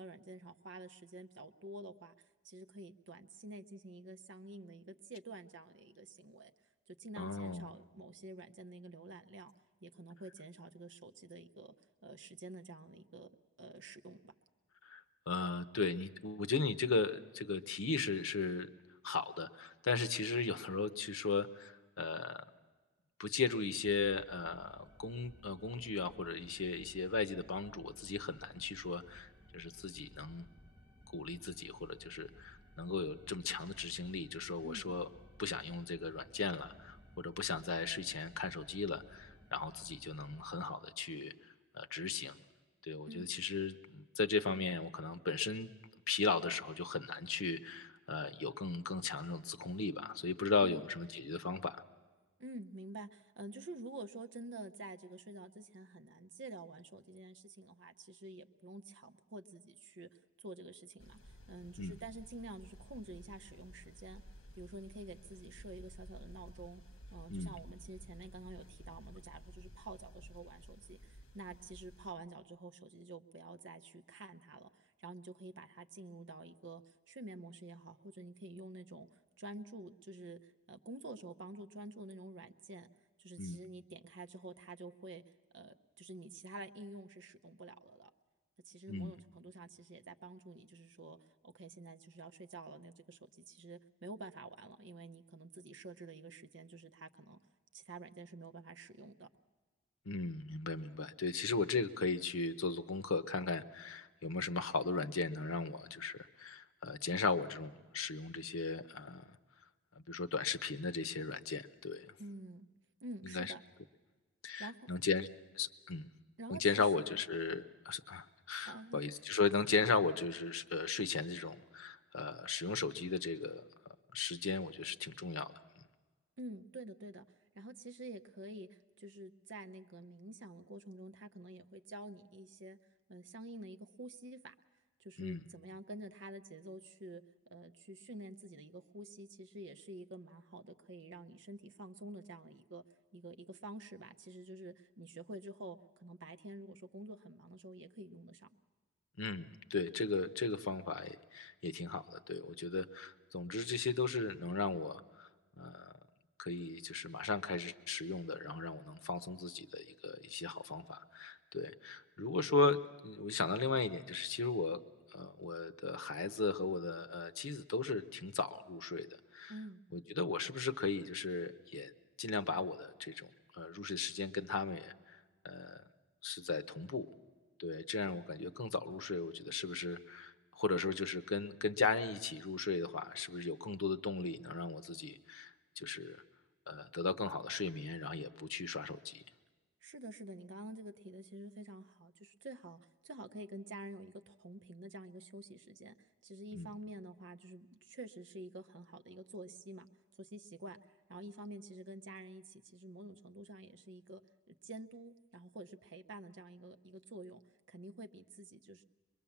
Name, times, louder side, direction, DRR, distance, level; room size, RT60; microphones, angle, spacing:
voice 1, 0.0-2.1 2.4-6.5 6.9-9.5 9.8-11.7 12.0-13.3 13.6-14.3 34.6-34.8 43.1-43.4 50.6-50.8 52.4-64.2 64.6-66.8 67.1-82.9 83.2-85.2 85.5-88.1 88.7-91.2 91.4-97.4 97.7-99.3 112.2-112.7 113.0-113.6 114.6-114.9 116.4-117.2 118.6-119.0 126.4-127.2 127.5-132.8 133.1-134.5 135.0-137.2 137.5-142.8 143.1-148.5 169.5-169.8 189.8-199.9 200.2-200.8 201.1-204.2 204.5-207.4 207.7-208.8, right 2 dB, 60° right, 9 dB, 0.8 m, -49 dB
voice 2, 7.2-7.7 14.8-18.7 19.0-22.4 23.2-30.5 31.1-35.1 35.4-41.3 41.7-42.4 42.9-45.7 46.1-51.8 61.8-61.9 67.3-67.5 83.4-83.6 88.9-89.1 100.1-109.3 110.0-112.1 113.2-113.5 114.4-115.3 115.5-116.1 116.5-123.6 124.1-125.5 135.2-135.4 149.2-155.3 155.6-155.9 156.4-162.8 163.0-164.8 165.1-169.1 169.3-169.5 169.9-171.9 172.2-175.2 175.4-175.8 176.2-177.1 177.6-186.2 186.7-189.2 196.5-196.7, left 4 dB, 90° left, 11 dB, 0.8 m, -37 dB
sound 1, 23.8-40.4, equal, 10° right, 5.0 m, -60 dB
sound 2, 61.0-72.1, equal, 75° left, 1.5 m, -55 dB
23.5 x 22.0 x 7.2 m, 1.3 s
head